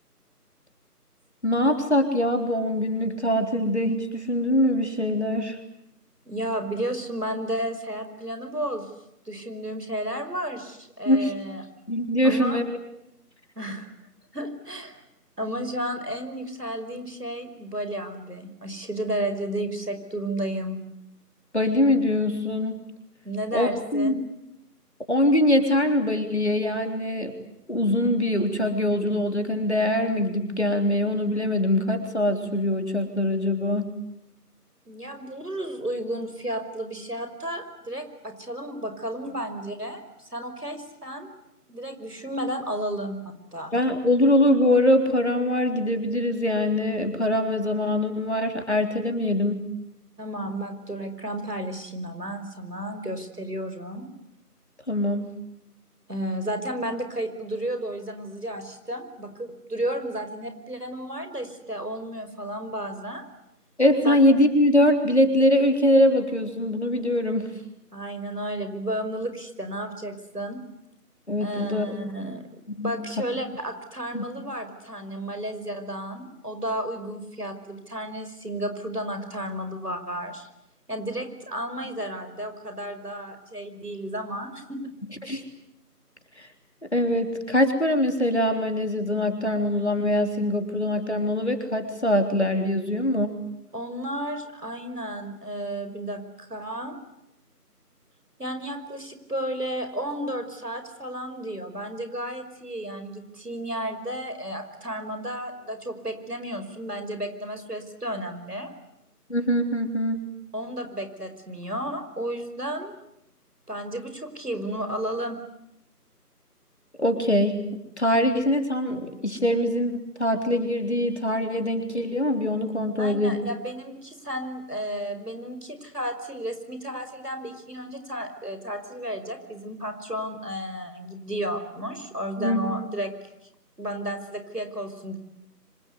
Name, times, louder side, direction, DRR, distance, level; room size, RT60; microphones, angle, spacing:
voice 1, 1.4-5.6 11.1-11.3 11.9-12.6 21.5-22.8 23.5-24.2 25.1-27.3 27.7-33.9 43.7-49.7 54.9-55.3 63.8-67.5 71.3-71.9 72.7-72.9 74.1-74.3 85.2-85.4 86.4-86.5 86.9-93.4 109.3-110.3 117.0-123.4 132.4-132.8, left 1 dB, 45° left, 5 dB, 3.6 m, -23 dB
voice 2, 6.3-8.9 9.3-11.6 12.2-12.6 13.6-13.9 14.3-15.0 15.4-20.8 23.2-24.2 34.9-41.3 41.7-43.7 50.2-54.1 56.1-63.2 64.0-64.2 67.9-70.6 71.4-72.4 72.8-80.5 80.9-84.9 93.7-97.0 98.4-108.7 110.5-112.9 113.7-115.4 123.0-133.1 133.8-135.2, right 1 dB, 75° right, 8 dB, 5.4 m, -32 dB
28.0 x 25.5 x 8.3 m, 0.82 s
figure-of-eight pair, 180°, 48 cm